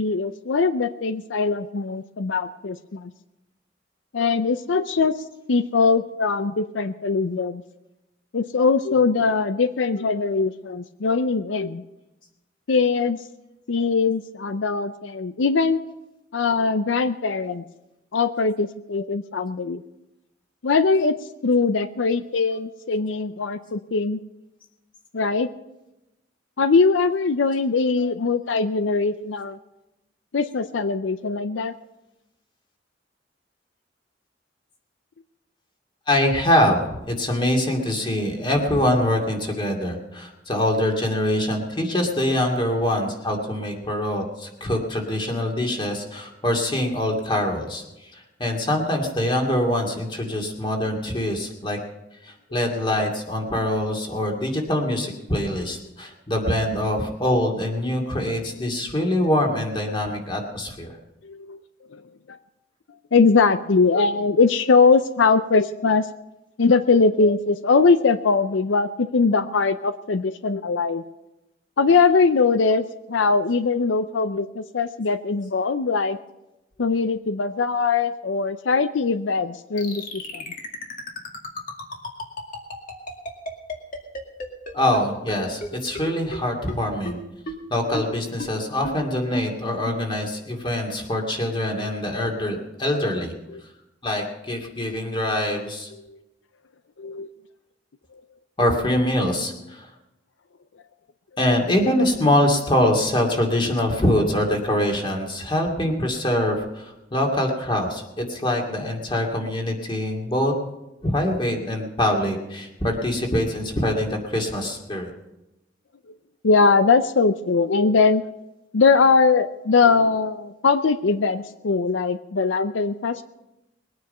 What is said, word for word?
is one of the things I love most about Christmas. And it's not just people from different religions, it's also the different generations joining in. Kids, teens, adults, and even uh, grandparents all participate in some way. Whether it's through decorating, singing, or cooking, right? Have you ever joined a multi generational Christmas celebration like that? I have. It's amazing to see everyone working together. The older generation teaches the younger ones how to make paroles, cook traditional dishes, or sing old carols. And sometimes the younger ones introduce modern twists like L E D lights on paroles or digital music playlists. The blend of old and new creates this really warm and dynamic atmosphere. Exactly, and it shows how Christmas in the Philippines is always evolving while keeping the heart of tradition alive. Have you ever noticed how even local businesses get involved, like community bazaars or charity events during the season? Oh, yes, it's really heartwarming. Local businesses often donate or organize events for children and the elder- elderly, like gift giving drives or free meals. And even small stalls sell traditional foods or decorations, helping preserve local crafts. It's like the entire community, both private and public, participates in spreading the Christmas spirit. Yeah, that's so true. And then there are the public events too, like the Lantern Festival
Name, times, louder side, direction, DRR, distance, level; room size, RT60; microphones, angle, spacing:
voice 1, 0.0-3.1 4.1-7.6 8.3-11.8 12.7-13.2 13.7-15.8 16.3-17.6 18.1-19.8 20.6-21.2 21.4-24.2 25.1-25.5 26.6-29.6 30.3-31.7 43.8-44.1 61.2-61.6 61.9-62.0 62.3-62.4 63.1-66.1 66.6-71.0 71.8-76.2 76.8-80.4 91.8-91.9 93.5-93.6 95.9-96.2 97.0-97.3 116.4-118.2 118.7-123.2, left 4 dB, 90° left, 12 dB, 0.6 m, -21 dB
voice 2, 36.1-47.8 48.1-51.8 52.2-60.9 84.7-87.2 87.7-93.3 94.0-95.9 98.6-99.9 101.4-110.5 111.0-115.1, left 1 dB, 25° left, 2 dB, 2.5 m, -24 dB
sound 1, 79.8-85.0 85.3-85.4 85.6-85.7 85.9-86.0 86.3-86.4 86.7-86.8 87.1-87.2 87.5-87.6 87.9-88.0 88.4-88.5 88.8-88.9 89.3-89.4 89.9-90.0, left 1 dB, 45° left, 2.3 m, -32 dB
21.0 x 9.5 x 5.5 m, 0.93 s
head